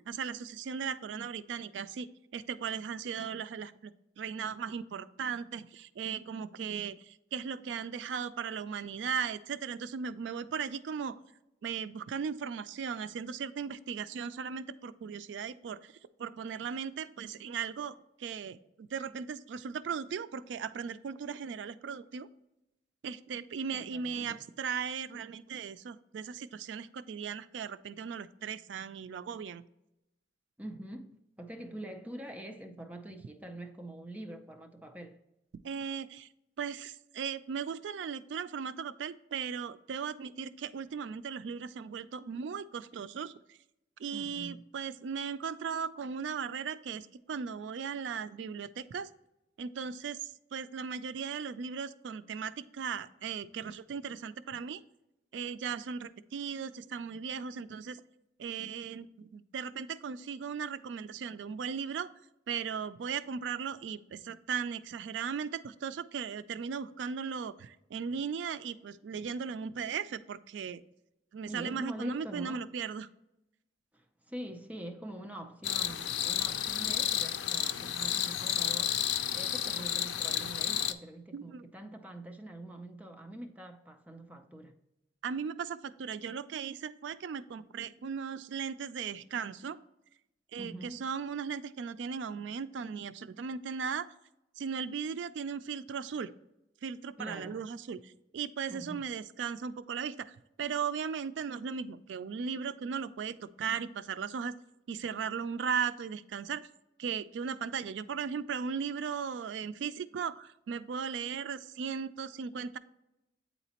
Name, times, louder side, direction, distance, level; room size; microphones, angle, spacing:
voice 1, 0.1-2.1 2.3-11.2 11.6-15.9 16.2-22.3 23.0-29.6 35.6-36.3 36.6-43.6 44.0-49.1 49.6-54.8 55.3-58.0 58.4-62.1 62.5-70.8 71.3-73.1 81.3-81.7 85.2-89.8 90.5-94.1 94.6-96.3 96.8-104.5 104.9-106.7 107.0-112.8, right 6 dB, 80° right, 0.3 m, -37 dB
voice 2, 23.7-24.4 30.6-35.2 44.1-44.6 71.5-72.7 73.9-79.0 79.3-84.7 90.6-91.0 97.2-97.6 98.7-99.0, right 1 dB, 10° right, 0.5 m, -44 dB
sound 1, 75.6-80.9, left 10 dB, 85° left, 0.4 m, -31 dB
8.9 x 4.0 x 2.9 m
head